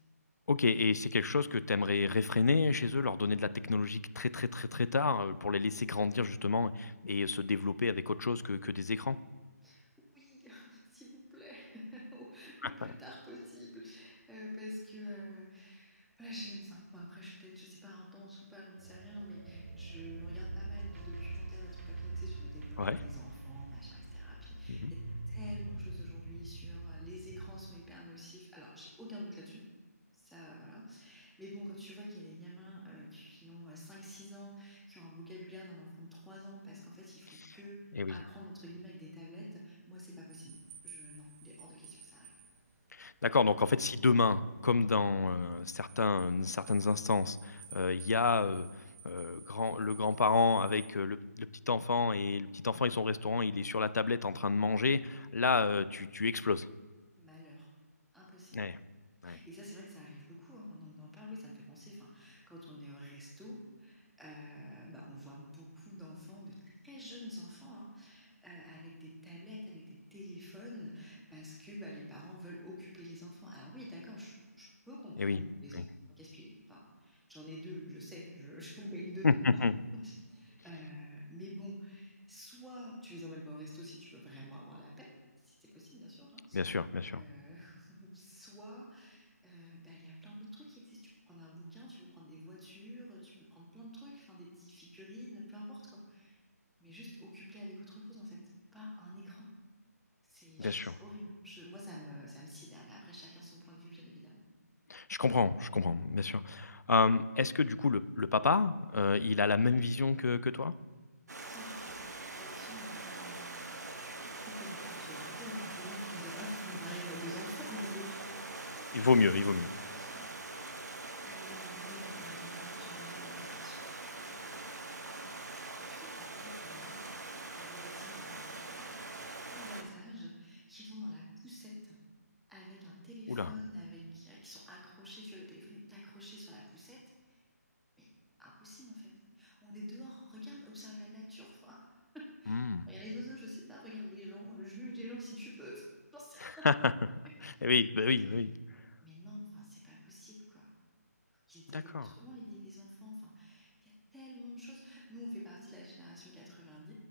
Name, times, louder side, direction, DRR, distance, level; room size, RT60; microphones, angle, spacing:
voice 1, 0.5-9.2 22.8-23.0 24.7-24.9 38.0-38.1 42.9-48.7 49.0-56.7 58.5-58.8 59.2-59.4 75.2-75.4 79.2-79.3 79.6-79.7 86.5-87.2 100.6-100.9 104.9-110.7 118.9-119.7 133.3-133.5 142.5-142.9 146.4-146.9 147.4-148.5 151.7-152.1, left 4 dB, 70° left, 16 dB, 0.4 m, -30 dB
voice 2, 10.1-29.6 30.1-42.3 57.2-57.7 58.1-58.7 59.2-66.6 66.8-75.8 76.1-79.6 79.9-85.1 85.4-86.6 86.9-96.4 96.8-98.4 98.7-99.5 100.3-104.4 111.4-112.0 112.3-118.9 119.7-120.4 121.0-127.2 127.5-132.0 132.5-137.4 138.0-138.1 138.4-141.8 142.1-145.8 146.1-146.7 147.4-147.5 148.1-148.5 149.0-150.7 151.5-156.9, equal, ahead, -6 dB, 1.3 m, -48 dB
sound 1, 18.8-27.5, right 2 dB, 55° right, 1.3 m, -43 dB
sound 2, 40.3-50.9, right 7 dB, 15° right, 0.7 m, -55 dB
Stream, 111.3-129.8, right 2 dB, 75° right, 1.2 m, -43 dB
8.6 x 7.2 x 3.4 m, 1.2 s
figure-of-eight pair, 150°, 9 cm